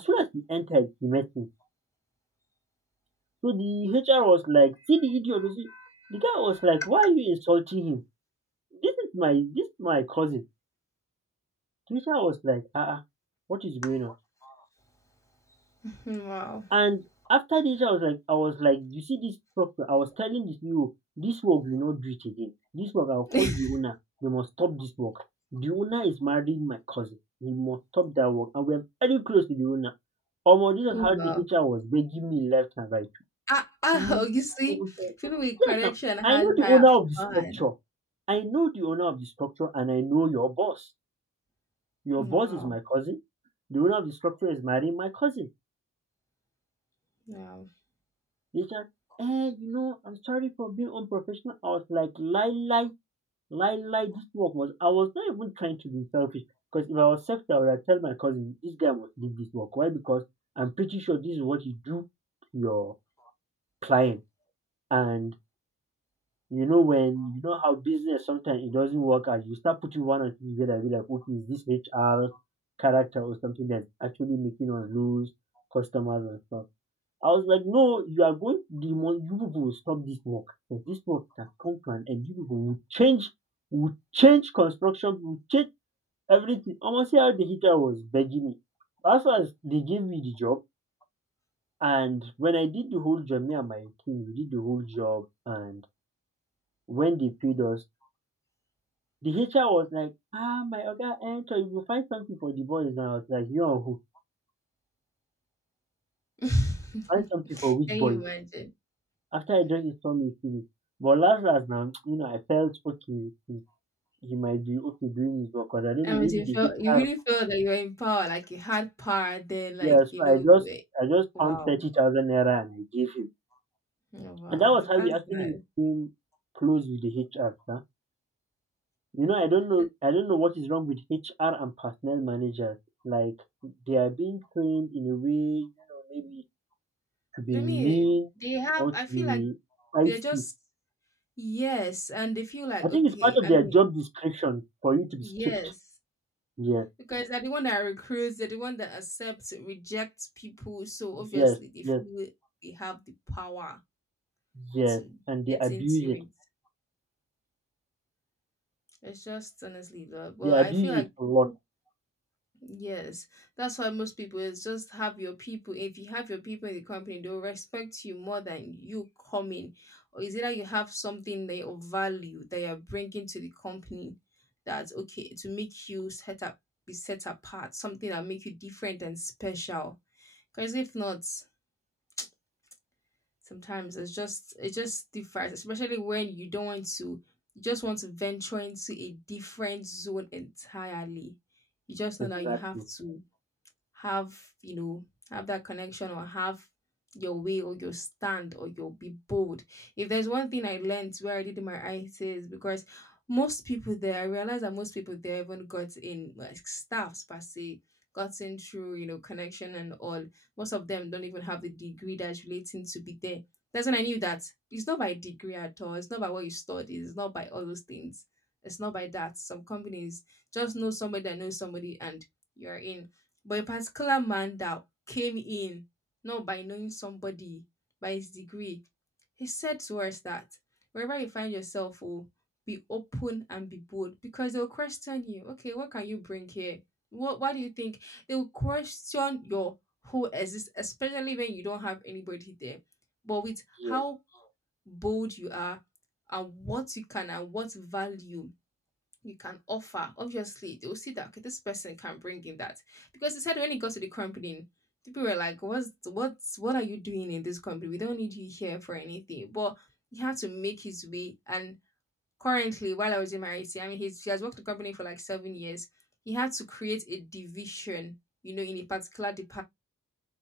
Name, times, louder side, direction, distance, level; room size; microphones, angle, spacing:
voice 1, 0.0-1.5 3.4-5.7 6.1-8.0 8.7-10.4 11.9-13.0 13.5-14.1 16.7-17.0 17.3-20.9 21.2-23.9 24.2-25.2 25.5-27.1 27.4-29.9 30.5-33.1 33.9-34.2 34.7-35.1 35.6-35.9 36.2-37.7 38.3-40.9 42.1-43.2 43.7-45.5 48.5-48.8 49.2-52.9 53.5-56.4 56.7-60.2 60.6-62.0 62.5-62.9 63.8-64.2 64.9-65.3 66.5-72.3 72.8-75.3 75.7-76.6 77.2-80.4 80.7-83.3 83.7-85.7 86.3-88.5 89.0-90.6 91.8-95.8 96.9-97.8 99.2-104.0 107.1-108.2 109.3-110.6 111.0-113.6 114.2-116.6 116.9-117.0 119.8-120.6 120.9-123.3 124.5-126.1 126.5-127.8 129.2-132.7 133.0-133.3 133.6-136.4 137.3-138.3 138.8-139.5 139.9-140.4 142.8-145.3 146.6-146.9 151.3-151.6 151.8-152.0 154.6-155.0 155.3-156.2 160.4-161.4 192.4-192.8 243.8-244.0, right 3 dB, 20° right, 0.7 m, -26 dB
voice 2, 5.7-6.2 13.8-14.1 14.4-14.6 15.8-16.7 23.3-23.7 30.9-31.4 33.5-36.8 37.2-37.6 42.2-42.7 47.3-47.7 106.4-107.1 107.5-108.7 116.0-120.8 121.3-121.8 124.1-125.6 129.8-129.9 137.5-138.0 138.4-139.5 140.1-140.4 141.4-143.7 145.2-145.7 147.1-151.5 151.7-152.3 152.6-153.0 153.3-153.8 155.0-155.1 155.5-156.3 159.0-161.1 161.4-161.5 162.7-174.1 174.7-176.5 176.9-179.9 180.2-181.4 182.2-182.3 183.5-187.2 187.6-191.3 191.9-193.2 193.9-195.0 195.3-196.6 197.1-207.8 208.1-213.4 213.7-218.1 218.6-220.2 220.5-222.2 222.6-223.0 223.4-224.8 225.1-225.8 226.2-227.6 228.0-228.8 229.4-230.4 230.9-232.2 232.7-236.8 237.1-239.7 240.0-242.8 243.2-243.5 243.8-244.5 244.9-245.8 246.3-248.5 249.2-254.6 255.0-259.8 260.1-261.7 262.4-265.8 266.3-268.1 268.4-269.6, equal, 10° left, 1.1 m, -34 dB
4.1 x 2.3 x 2.9 m
wide cardioid pair, 90°, 32 cm